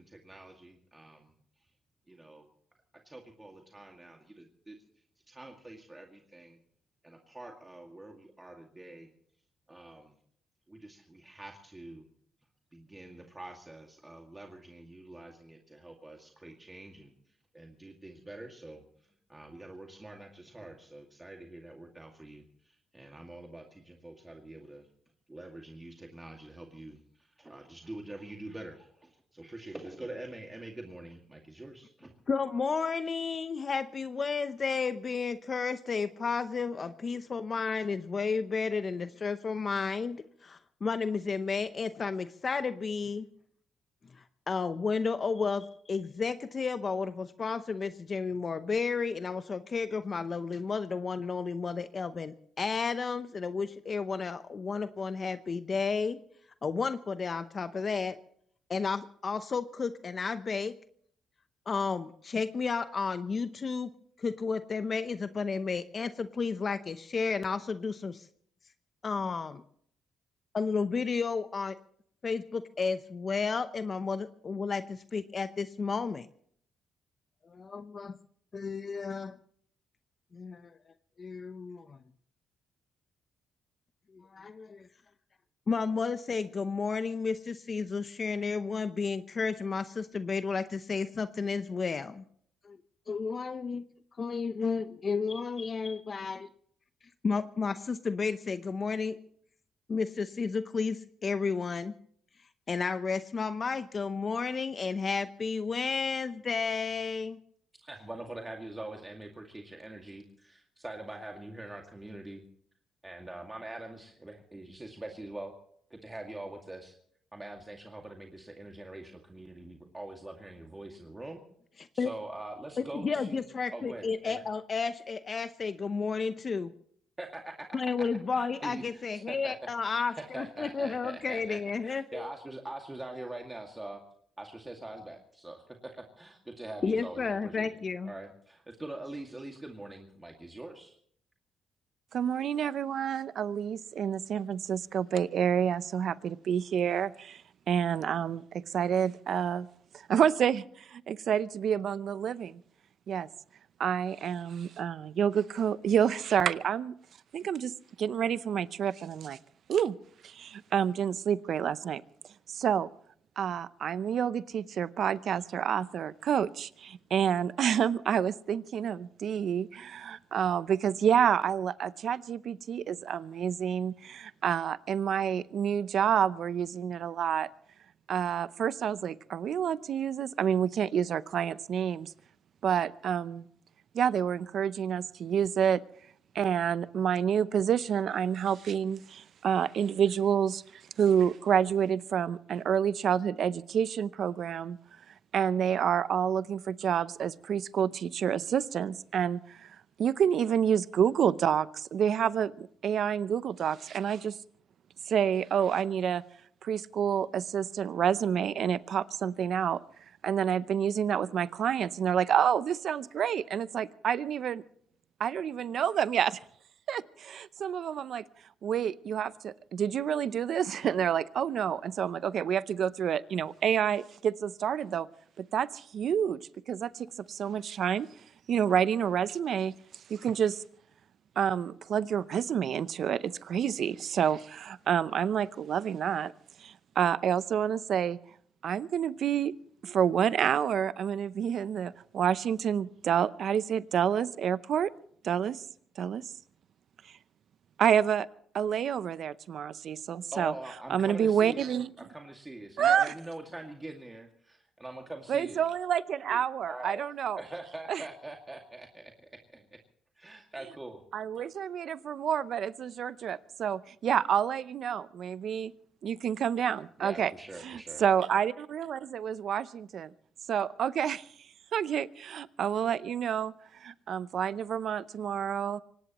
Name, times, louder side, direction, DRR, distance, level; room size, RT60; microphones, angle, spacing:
voice 1, 0.0-1.3 2.1-2.5 3.1-4.8 5.3-6.6 7.0-9.1 9.7-10.1 10.7-12.1 12.7-17.1 17.5-18.8 19.3-24.9 25.3-32.1 107.8-112.4 113.0-115.5 115.9-116.9 117.3-121.4 121.9-123.4 123.7-124.4 127.2-127.4 128.1-129.5 129.8-134.0 134.4-141.0 250.3-251.7 252.0-255.6 256.7-257.0 257.4-259.7 260.2-261.0 267.0-268.0, right 2 dB, 15° right, 1 dB, 2.2 m, -44 dB
voice 2, 32.3-43.3 44.1-56.2 56.6-58.2 58.7-60.7 61.7-63.9 64.2-68.3 69.0-69.6 70.5-71.8 72.2-76.3 77.5-78.2 78.5-79.4 80.3-80.8 81.2-82.0 84.1-84.9 85.7-92.2 92.6-92.8 93.1-93.8 94.2-96.5 97.2-99.2 99.9-101.9 102.7-107.4 122.0-122.1 122.9-126.7 127.7-132.3 136.8-138.1, left 5 dB, 40° left, 11 dB, 0.8 m, -32 dB
voice 3, 142.1-147.4 147.7-149.7 150.1-152.6 153.1-153.3 153.8-156.9 157.3-157.7 158.0-159.4 159.7-160.0 160.2-162.0 162.5-162.9 163.4-177.5 178.1-182.1 182.6-183.5 183.9-185.8 186.3-190.6 191.0-194.8 195.3-204.4 205.1-206.2 206.6-209.8 210.2-214.6 215.2-216.4 216.9-218.2 218.6-225.1 225.4-226.4 226.7-228.1 228.5-229.8 230.1-230.6 231.4-236.3 236.6-238.2 238.6-239.5 239.8-244.9 245.2-245.6 246.0-246.3 247.8-248.3 248.5-250.5 250.9-251.9 252.8-253.1 255.3-257.4 257.9-258.0 261.1-265.7 266.0-267.3 267.6-270.1 270.5-271.2 271.7-273.5 273.8-275.8, right 8 dB, 65° right, 16 dB, 0.7 m, -28 dB
25.0 x 18.5 x 3.1 m, 0.63 s
cardioid pair, 90°, 0 cm